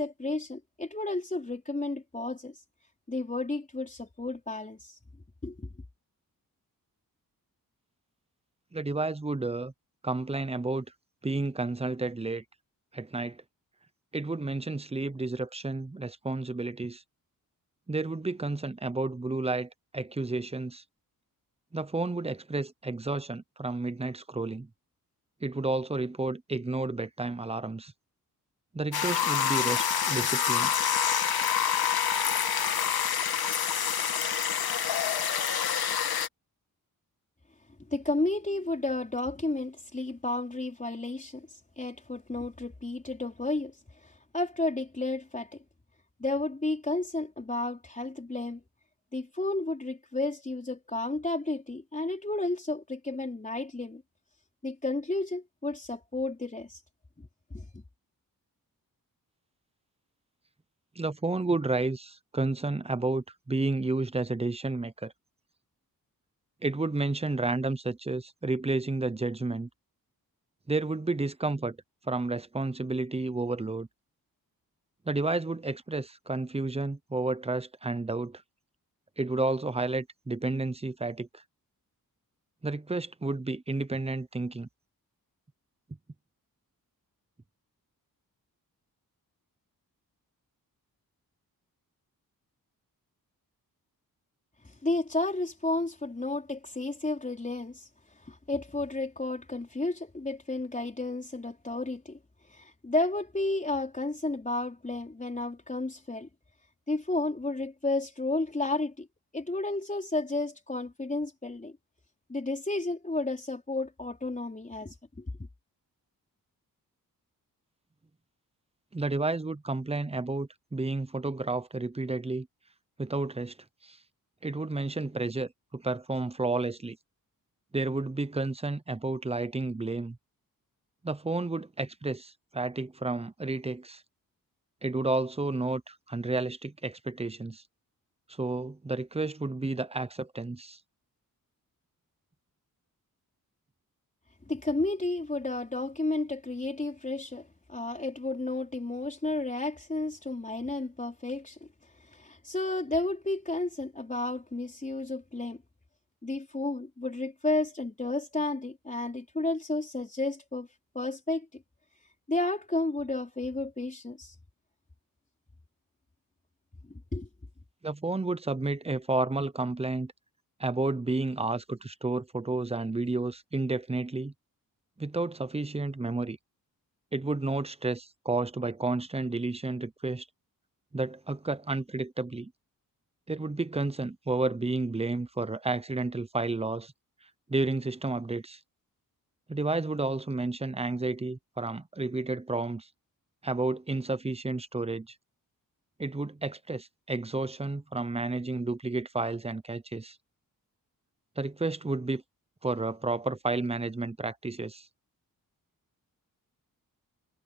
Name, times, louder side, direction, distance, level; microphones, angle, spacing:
voice 1, 0.0-2.5 3.1-5.0 5.4-5.7 37.9-41.5 41.8-43.7 44.0-45.5 46.2-48.6 49.1-54.0 54.6-56.8 57.5-57.8 94.6-97.9 98.3-102.2 102.5-106.3 106.9-109.1 109.3-111.7 112.3-115.3 144.5-151.6 152.1-155.6 156.2-160.7 160.9-161.6 162.3-164.3 167.1-167.3, left 2 dB, 20° left, 4.5 m, -32 dB
voice 2, 8.7-9.7 10.0-10.9 11.2-12.4 12.9-13.4 14.1-17.0 17.9-20.8 21.7-24.7 25.4-27.9 28.7-30.7 61.0-65.1 66.6-69.7 70.7-71.8 72.0-73.9 75.1-78.4 79.2-81.4 82.6-84.7 118.9-122.5 123.0-123.5 123.8-124.0 124.4-127.0 127.7-130.2 131.0-134.0 134.8-137.6 138.4-140.8 167.8-170.1 170.6-174.3 175.0-176.4 177.1-180.3 180.9-182.5 183.3-186.9 187.5-188.6 189.5-192.9 193.4-195.1 196.0-200.2 201.4-202.2 202.6-204.9, right 3 dB, 15° right, 0.8 m, -31 dB
sound 1, 28.9-36.3, left 8 dB, 85° left, 2.2 m, -27 dB
wide cardioid pair, 125°, 36 cm